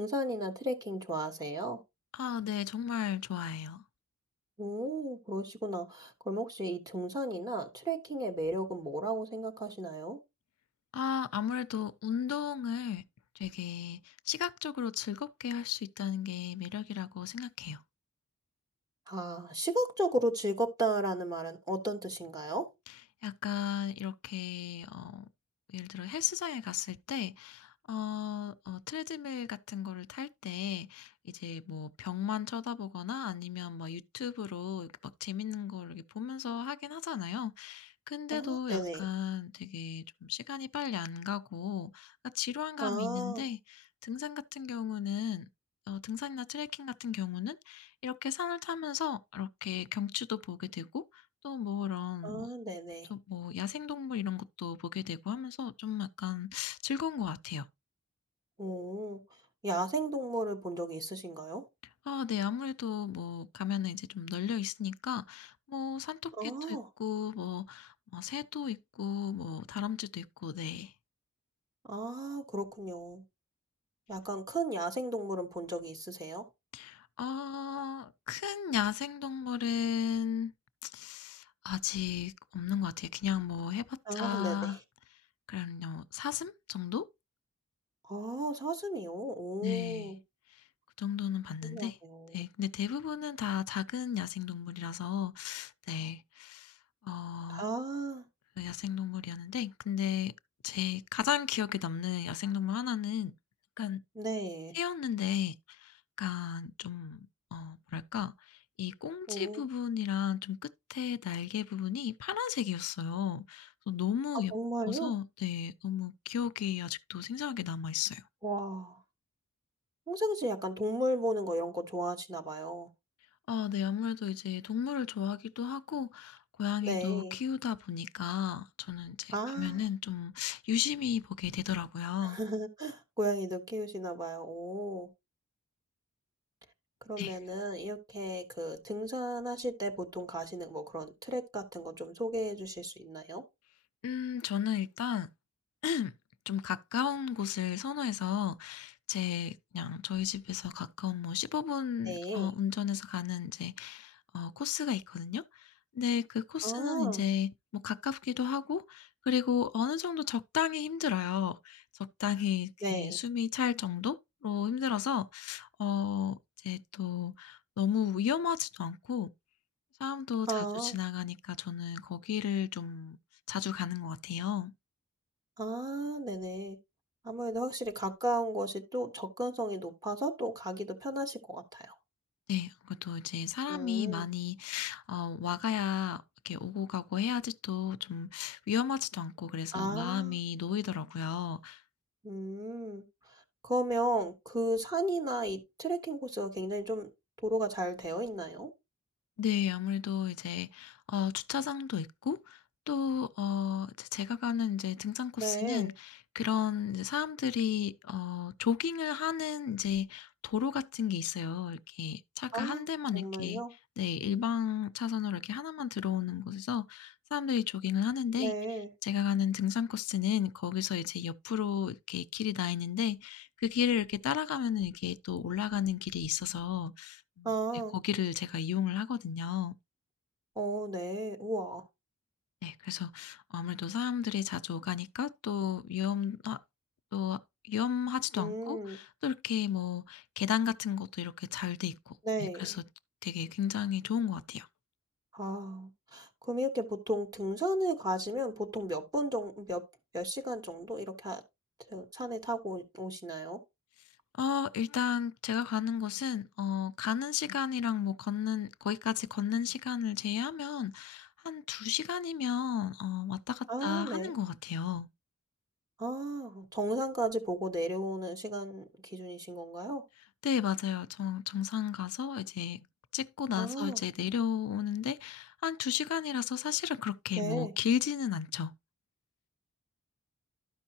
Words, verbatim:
등산이나 트레킹 좋아하세요? 아 네. 정말 좋아해요. 오 그러시구나. 그럼 혹시 이 등산이나 트레킹의 매력은 뭐라고 생각하시나요? 아 아무래도 운동을 되게 시각적으로 즐겁게 할 수 있다는 게 매력이라고 생각해요. 아 시각적으로 즐겁다라는 말은 어떤 뜻인가요? 약간 이렇게 어 예를 들어 헬스장에 갔을 때 어 어 트레드밀 같은 거를 탈 때 이제 뭐 벽만 쳐다보거나 아니면 뭐 유튜브로 이렇게 막 재밌는 거를 이렇게 보면서 하긴 하잖아요. 아 근데도 네네. 약간 되게 좀 시간이 빨리 안 가고 아 지루한 감이 아. 있는데 등산 같은 경우는 어 등산이나 트레킹 같은 경우는 이렇게 산을 타면서 이렇게 경치도 보게 되고 또 뭐 이런 뭐 아 네네. 좀 뭐 야생동물 이런 것도 보게 되고 하면서 좀 약간 즐거운 것 같아요. 오. 야생동물을 본 적이 있으신가요? 아 네. 아무래도 뭐 가면은 이제 좀 널려 있으니까 뭐 산토끼도 아. 있고 뭐 뭐 새도 있고 뭐 다람쥐도 있고 네. 아 그렇군요. 약간 큰 야생동물은 본 적이 있으세요? 어 큰 야생동물은 아직 없는 것 같아요. 그냥 뭐 해 아 봤자 네네. 그냥 사슴 정도? 아 사슴이요? 오. 네. 그 정도는 봤는데 네 신기하네요. 근데 대부분은 다 작은 야생동물이라서 네. 어 아. 그 야생동물이었는데 근데 제 가장 기억에 남는 야생동물 하나는 약간 네. 새였는데 약간 좀 어 뭐랄까 이 꽁지 오. 부분이랑 좀 끝에 날개 부분이 파란색이었어요. 그래서 너무 아 정말요? 예뻐서 네 너무 기억이 아직도 생생하게 남아 있어요. 와. 평상시에 약간 동물 보는 거 이런 거 좋아하시나 봐요. 아 네. 아무래도 이제 동물을 좋아하기도 하고 고양이도 네. 키우다 보니까 저는 이제 아. 가면은 좀 유심히 보게 되더라고요. 고양이도 키우시나 봐요. 오. 네. 그러면은 이렇게 그 등산하실 때 보통 가시는 뭐 그런 트랙 같은 거 좀 소개해 주실 수 있나요? 음 저는 일단 좀 가까운 곳을 선호해서 제 그냥 저희 집에서 가까운 뭐 십오 분 어 네. 운전해서 가는 인제 어 코스가 있거든요. 근데 그 코스는 아. 인제 뭐 가깝기도 하고 그리고 어느 정도 적당히 힘들어요. 적당히 이렇게 네. 숨이 찰 정도로 힘들어서 어 이제 또 너무 위험하지도 않고 사람도 자주 아. 지나가니까 저는 거기를 좀 자주 가는 것 같아요. 아 네네. 아무래도 확실히 가까운 곳이 또 접근성이 높아서 또 가기도 편하실 것 같아요. 네. 그것도 이제 사람이 음. 많이 어 와 가야 이렇게 오고 가고 해야지 또 좀 위험하지도 않고 그래서 아. 마음이 놓이더라고요. 음. 그러면 그 산이나 이 트레킹 코스가 굉장히 좀 도로가 잘 되어 있나요? 네. 아무래도 이제 어 주차장도 있고 또 어 이제 제가 가는 인제 등산 코스는 네. 그런 이제 사람들이 어 조깅을 하는 인제 도로 같은 게 있어요. 이렇게 차가 한 아 대만 이렇게 정말요? 네 일방 차선으로 이렇게 하나만 들어오는 곳에서 사람들이 조깅을 하는데 네. 제가 가는 등산 코스는 거기서 이제 옆으로 이렇게 길이 나 있는데 그 길을 이렇게 따라가면은 이렇게 또 올라가는 길이 있어서 음 네 아. 거기를 제가 이용을 하거든요. 어 네. 우와. 네. 그래서 아무래도 사람들이 자주 오가니까 또 위험하 또 위험하지도 않고 음. 또 이렇게 뭐 계단 같은 것도 이렇게 잘 돼 있고 네 네. 그래서 되게 굉장히 좋은 것 같아요. 아. 그럼 이렇게 보통 등산을 가시면 보통 몇 분 정 몇 몇 시간 정도 이렇게 하 등 산을 타고 오시나요? 어 일단 제가 가는 곳은 어 가는 시간이랑 뭐 걷는 거기까지 걷는 시간을 제외하면 한 두 시간이면 어 왔다 갔다 아 하는 네. 것 같아요. 아 정상까지 보고 내려오는 시간 기준이신 건가요? 네 맞아요. 정 정상 가서 이제 찍고 나서 아. 이제 내려오는데 한 두 시간이라서 사실은 그렇게 뭐 네. 길지는 않죠.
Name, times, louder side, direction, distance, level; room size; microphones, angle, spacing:
voice 1, 0.0-1.8 4.6-10.2 19.1-22.7 38.3-39.1 42.8-43.4 52.2-53.1 58.6-59.2 59.6-61.6 66.4-66.9 71.9-73.2 74.1-76.5 84.1-84.8 88.0-90.2 91.6-92.4 97.5-98.2 104.1-104.7 109.3-109.6 114.5-115.1 118.4-119.0 120.1-122.9 126.8-127.4 129.3-129.8 132.2-135.1 137.0-143.4 152.0-152.5 156.6-157.2 162.8-163.2 170.5-171.0 175.6-176.8 177.2-181.9 183.7-184.3 189.7-190.4 192.2-193.0 193.6-197.1 197.4-198.7 205.4-205.9 212.5-212.9 213.1-213.7 218.4-218.9 227.4-228.0 230.6-231.8 238.4-239.0 242.2-242.8 245.3-249.8 250.1-251.4 251.9-253.6 263.7-264.3 266.0-270.0 273.6-274.0 277.4-277.7, right 1 dB, 20° right, 1.1 m, -35 dB
voice 2, 2.2-3.8 10.9-13.0 13.4-14.0 14.3-17.8 23.2-25.3 25.7-31.1 31.4-34.9 35.2-40.0 40.3-42.1 42.4-43.6 44.0-45.5 45.9-51.0 51.4-52.5 53.1-57.6 62.1-66.2 66.7-70.9 76.7-80.5 80.9-84.8 85.5-87.0 89.6-90.1 91.0-92.0 92.3-96.6 97.0-97.6 98.6-100.3 100.6-103.3 103.8-104.0 104.7-105.6 106.2-108.3 108.8-110.6 110.9-114.5 114.9-118.2 123.5-132.4 137.2-137.3 144.0-145.3 145.8-146.1 146.5-155.4 156.0-164.2 164.4-166.4 166.6-169.3 170.0-173.2 173.5-174.7 182.5-191.8 199.4-202.4 202.9-205.9 206.4-213.6 214.0-218.5 219.0-227.5 227.9-229.7 232.6-236.6 237.1-237.4 237.7-242.1 242.4-242.8 243.2-244.7 254.4-265.1 270.4-272.8 273.1-278.7, left 9 dB, 90° left, 0.4 m, -34 dB
12.0 x 5.3 x 2.8 m
head